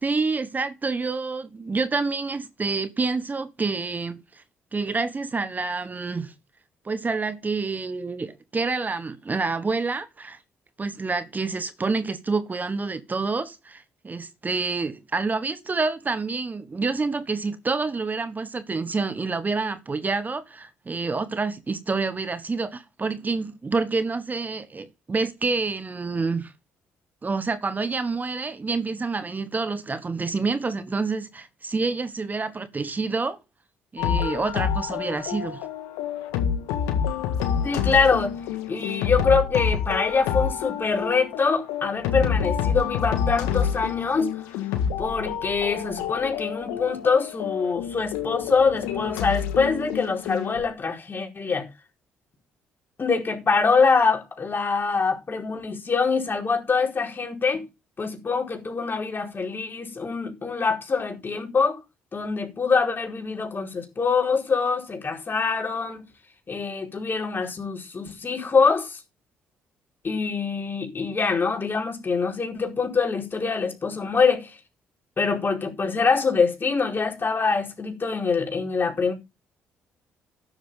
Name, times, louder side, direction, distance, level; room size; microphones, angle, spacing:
voice 1, 0.0-4.4 4.7-6.3 6.8-10.4 10.8-26.5 27.2-33.4 33.9-35.7, right 4 dB, 30° right, 1.3 m, -28 dB
sound 1, 34.0-50.6, left 8 dB, 80° left, 1.7 m, -28 dB
voice 2, 37.6-38.4 38.7-44.3 45.0-51.7 53.0-57.6 58.0-61.8 62.1-66.0 66.5-69.0 70.0-74.6 75.2-79.1, left 5 dB, 40° left, 4.8 m, -24 dB
13.0 x 10.5 x 3.8 m
hypercardioid pair, 50°, 6 cm